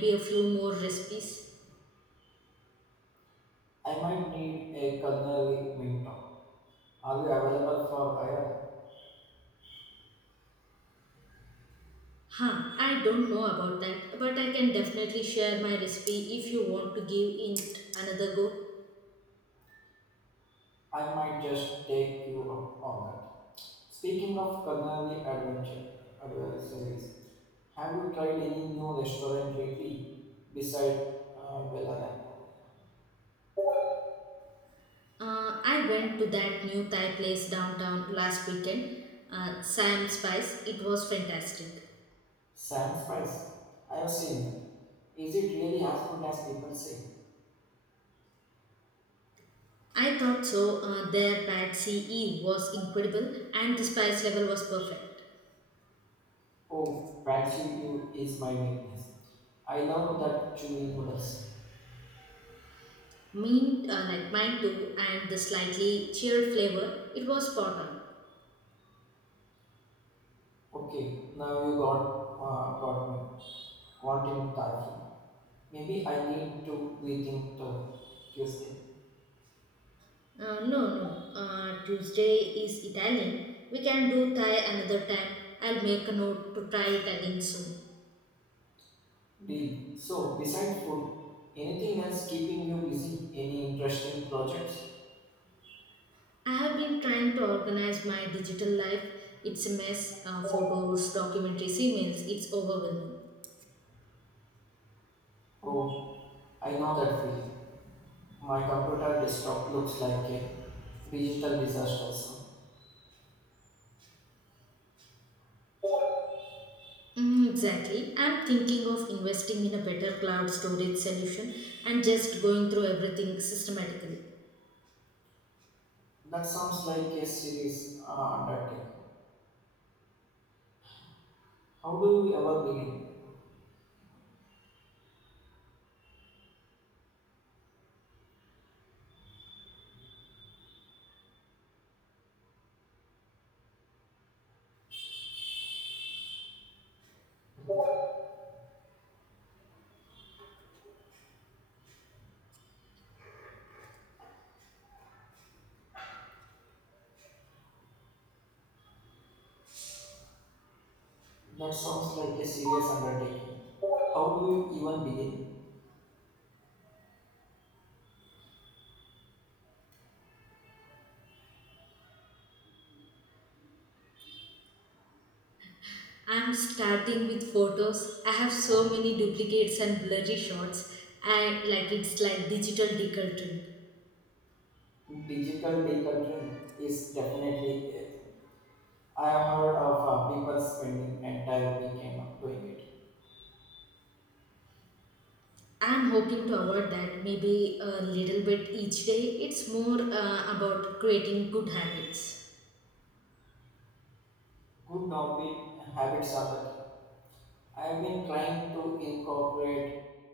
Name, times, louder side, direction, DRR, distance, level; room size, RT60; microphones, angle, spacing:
voice 1, 0.0-1.4 12.3-17.6 17.9-18.5 35.2-39.0 39.3-41.7 49.9-55.0 63.3-68.0 73.4-73.8 78.0-78.4 80.4-83.4 83.7-85.3 85.6-87.8 95.6-95.8 96.4-103.2 116.5-124.2 150.4-150.5 159.7-160.2 161.6-161.7 174.2-174.5 175.6-183.6 195.8-202.4, right 1 dB, 25° right, 1 dB, 0.9 m, -30 dB
voice 2, 3.8-6.2 7.0-8.5 8.9-9.1 9.6-9.8 20.9-23.1 24.0-25.8 26.2-27.0 27.8-30.0 30.5-31.0 31.3-32.3 33.6-34.0 42.6-43.4 43.9-44.5 45.2-47.0 56.7-57.0 57.2-59.0 59.7-61.4 61.8-62.9 70.7-72.0 72.4-73.2 74.0-75.0 75.7-77.8 78.3-78.7 86.8-87.1 89.4-91.1 91.5-94.9 100.4-100.8 105.6-105.9 106.6-107.5 108.4-112.4 115.8-116.2 117.6-117.8 126.2-128.8 130.8-131.0 131.8-132.9 139.5-139.6 144.9-146.5 147.6-148.1 153.2-153.8 154.2-154.3 155.9-156.2 161.5-163.5 163.8-165.4 170.9-171.0 185.1-188.0 189.2-192.7 193.3-193.4 193.7-193.8 204.9-206.6 207.7-209.9, right 1 dB, ahead, -11 dB, 2.6 m, -33 dB
12.5 x 4.2 x 5.6 m, 1.5 s
head